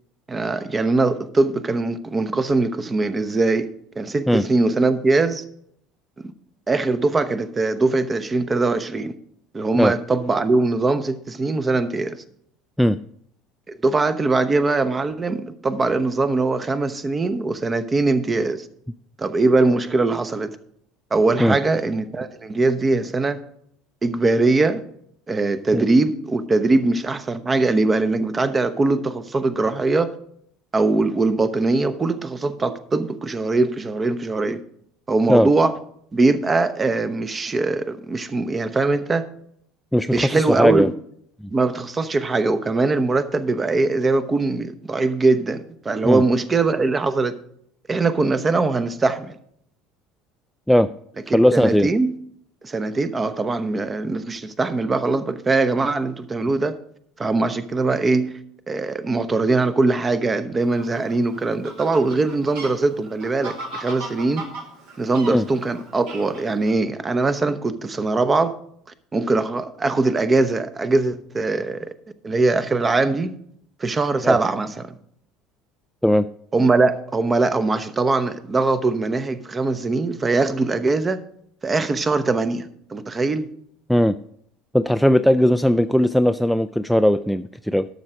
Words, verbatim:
يعني يعني انا الطب كان منق- منقسم لقسمين. ازاي؟ كان ست امم. سنين وسنه امتياز. اخر دفعه كانت دفعه ألفين وتلاتة وعشرين، اللي هم اه. اتطبق عليهم نظام ست سنين وسنه امتياز. امم. الدفعات اللي بعديها بقى يا معلم اتطبق عليهم نظام اللي هو خمس سنين وسنتين امتياز. طب ايه بقى المشكله اللي حصلت؟ اول امم. حاجه ان سنه الامتياز دي هي سنه اجباريه، آه، تدريب. والتدريب مش احسن حاجه. ليه بقى؟ لانك بتعدي على كل التخصصات الجراحيه او والباطنيه وكل التخصصات بتاعت الطب في شهرين في شهرين في شهرين. هو اه. موضوع بيبقى آه، مش آه، مش م- يعني فاهم انت؟ مش مش متخصص حلو في حاجه قوي. يعني. ما بتخصصش في حاجه، وكمان المرتب بيبقى ايه زي ما يكون ضعيف جدا. فاللي هو امم. المشكله بقى اللي حصلت، احنا كنا سنه وهنستحمل. اه، لكن خلوها سنتين. سنتين، سنتين اه طبعا الناس مش هتستحمل بقى. خلاص بقى كفايه يا جماعه اللي انتوا بتعملوه ده. فهم عشان كده بقى ايه، آه، معترضين على كل حاجه، دايما زهقانين والكلام ده طبعا. وغير نظام دراستهم، خلي بالك الخمس سنين نظام امم. دراستهم كان اطول. يعني ايه؟ انا مثلا كنت في سنه رابعه، ممكن أخ- اخد الاجازه، اجازه آه، اللي هي اخر العام دي، في شهر اه. سبعة مثلا. تمام. هم لا هم لا هم عشان طبعا ضغطوا المناهج في خمس سنين فياخدوا الاجازه في اخر شهر ثمانية. انت متخيل؟ امم. فانت حرفيا بتأجز مثلا بين كل سنه وسنه، ممكن شهر او اتنين بالكتير قوي.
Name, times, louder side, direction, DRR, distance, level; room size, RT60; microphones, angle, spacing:
voice 1, 0.3-3.7 4.0-5.4 6.2-6.3 6.7-9.1 9.5-12.2 13.7-18.7 19.2-20.6 21.1-23.4 24.0-24.8 25.3-30.1 30.7-34.6 35.1-35.7 36.1-39.2 40.1-40.9 41.5-47.3 47.9-49.3 51.3-52.1 52.6-56.8 57.2-58.4 58.7-64.4 65.0-68.5 69.1-71.9 72.2-73.3 73.8-75.0 76.5-81.2 81.6-83.5, right 3 dB, 25° right, 13 dB, 0.8 m, -21 dB
voice 2, 39.9-40.9 46.0-46.2 50.7-50.9 51.3-51.9 65.3-65.5 74.2-74.4 76.0-76.3 83.9-84.2 84.7-87.9, equal, ahead, 10 dB, 0.3 m, -18 dB
Fowl, 60.6-66.7, right 2 dB, 65° right, 2.0 m, -38 dB
12.0 x 6.5 x 4.8 m, 0.68 s
figure-of-eight pair, 65°, 0 cm